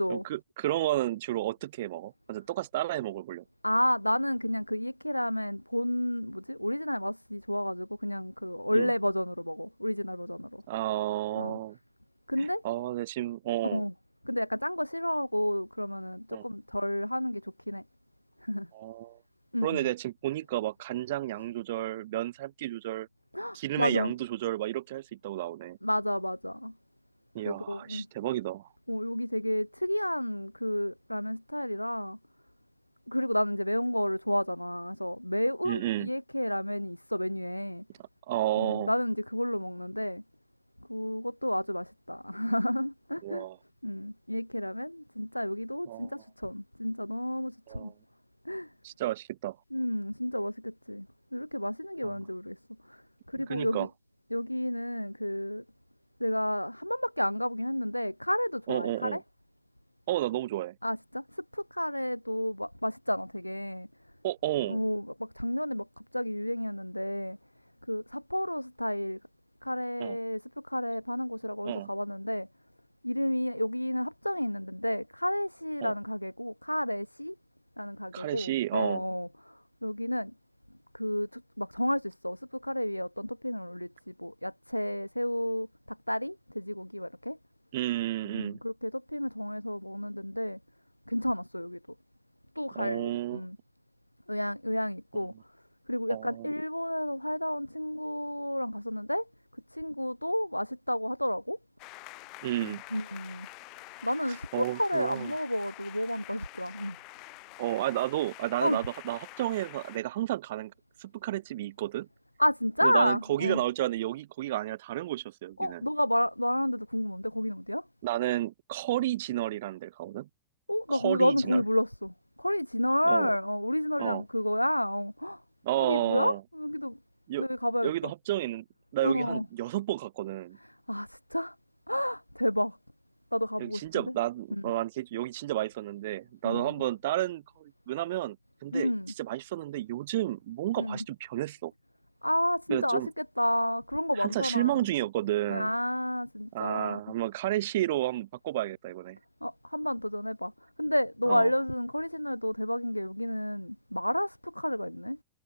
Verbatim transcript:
그럼 그, 그런 거는 주로 어떻게 해 먹어? 완전 똑같이 따라해 먹어보려고. 아, 나는 그냥 그 이에케 라멘 본, 뭐지? 오리지널 맛이 좋아가지고 그냥 그 원래 응. 버전으로 먹어. 오리지널 버전으로. 아, 어, 근데, 아, 네, 지금, 어, 어. 근데 약간 짠 거 싫어하고 그러면은 어, 조금 덜 하는 게 좋긴 해. 어. 응. 그런데 내가 지금 보니까 막 간장 양 조절, 면 삶기 조절, 기름의 양도 조절, 막 이렇게 할 수 있다고 나오네. 맞아, 맞아. 이야, 씨, 음. 대박이다. 어, 여기 되게 특이한 그 라면 스타일이라. 그리고 나는 이제 매운 거를 좋아하잖아. 그래서 응, 매운 응. 이에케 라면이 있어, 메뉴에. 어, 나는 이제 그걸로 먹는데, 그것도 아주 맛있다. 와, 음, 이에케 라면? 진짜 여기도 진짜 어, 추천. 진짜 너무 추천. 어, 진짜 맛있겠다. 음, 진짜 맛있겠지. 왜 이렇게 맛있는 게 많은지 어, 모르겠어. 그리고 여, 그니까, 여기는 그, 내가 한 번밖에 안 가보긴 했는데, 카레도 어, 좋아해, 어, 카레? 어. 어, 나 너무 좋아해. 아, 진짜? 스프 카레도 마, 맛있잖아, 되게. 어, 어, 어, 막 작년에 막 갑자기 유행이었는데 그 삿포로 스타일 어, 카레 스프 카레 파는 곳이라고 해서 어, 가봤는데 이름이 여기는 합정에 있는 데인데 어. 카레시라는 가게고 카레시라는 가게고 카레시, 어, 어 여기는 그 막 정할 수 있어 스프 카레 위에 어떤 토핑을 올릴지 뭐 야채 새우 닭다리 돼지고기 막 이렇게 음, 음, 음. 그렇게 토핑을 정해서 먹는 데인데 괜찮았어 여기도 또 어, 가야겠는 의향, 의향이 있어. 어, 그리고 약간 어, 일본에서 살다 온 친구랑 갔었는데 그 친구도 맛있다고 하더라고. 음, 음, 음. 나는 어, 합정은 안 와. 가보고 여기 너무 맛있대. 어, 아, 나도, 아, 나는, 나도, 나 합정에서 내가 항상 가는 스프 카레집이 있거든? 아 근데 나는 진짜? 거기가 나올 줄 알았는데, 여기, 거기가 아니라 다른 곳이었어, 어 여기는. 너가 말 말하는데도 궁금한데 거기는 어디야? 나는 커리지널이라는 데를 가거든? 어 나 그 나도 그거 커리지널? 몰랐어. 커리 어, 디널 어, 오리지널이 어, 그거야. 어 헉, 대박이다. 어, 여기도 여, 여기 여기도 가봐야겠다. 합정에 있는, 나 여기 어. 한 여섯 번 갔거든. 아 진짜? 대박. 나도 여기 가보고 진짜, 싶다. 나, 어, 난 개인적으로 여기 진짜 맛있었는데, 나도 어. 한번 다른 커리, 왜냐면, 근데 응. 진짜 맛있었는데, 요즘 뭔가 맛이 좀 변했어. 아, 그래서 진짜 좀 맛있겠다. 그런 거 한참 많아. 실망 중이었거든. 아, 아, 진짜? 한번 카레시로 한번 바꿔봐야겠다, 이번에. 어, 한 번 도전해봐. 근데 너가 어, 알려준 커리지널도 대박인 게 여기는 마라 스프 카레가 있네?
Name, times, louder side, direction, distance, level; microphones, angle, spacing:
voice 1, 0.1-3.4 8.7-8.9 10.7-11.8 12.4-13.8 16.3-16.5 18.7-19.2 19.6-23.1 23.5-25.8 27.3-28.7 35.6-36.1 38.3-38.9 43.2-43.6 45.9-46.1 47.7-47.9 48.8-49.6 52.0-52.1 53.5-53.9 58.7-59.2 60.1-60.8 64.2-64.8 70.0-70.2 71.6-71.9 75.8-75.9 78.1-79.0 87.7-88.6 92.8-93.4 96.1-96.5 102.4-102.8 104.5-105.3 107.6-110.7 111.0-112.1 112.8-115.8 118.0-120.3 120.9-121.6 123.1-123.3 124.0-124.2 125.6-126.4 127.3-127.5 127.8-128.6 128.9-130.6 133.6-138.4 138.6-138.9 139.2-141.7 142.7-143.1 144.2-145.7 146.5-149.2 151.3-151.5, right 15 dB, 55° right, 1.9 m, -31 dB
voice 2, 3.6-10.6 11.4-11.6 12.3-12.6 13.6-13.9 14.2-17.8 18.4-18.7 19.5-19.9 23.3-24.1 25.8-26.7 27.4-28.1 28.9-32.2 33.1-37.8 38.6-40.2 40.9-43.5 43.8-47.9 48.5-48.7 49.7-51.1 51.3-52.6 52.9-53.0 53.3-53.9 54.3-55.6 56.2-59.2 60.8-63.9 64.7-65.9 66.1-67.4 67.9-69.2 69.6-70.4 70.7-72.5 73.0-77.3 77.8-79.5 79.8-80.3 80.9-87.4 88.3-90.6 91.1-91.8 92.6-93.6 94.3-95.3 95.9-99.2 99.7-101.6 102.6-103.5 104.0-107.0 108.6-108.8 112.4-113.6 115.6-117.8 120.7-125.4 125.8-127.0 127.4-128.1 129.0-129.5 130.9-131.5 131.9-132.8 133.3-134.1 134.5-134.6 136.4-136.8 138.7-139.1 140.8-141.0 142.2-144.9 145.5-147.1 149.4-150.5 150.8-155.2, equal, 90° left, 5.3 m, -31 dB
sound 1, 101.8-110.0, left 26 dB, 40° left, 7.1 m, -48 dB
figure-of-eight pair, 90°, 0 cm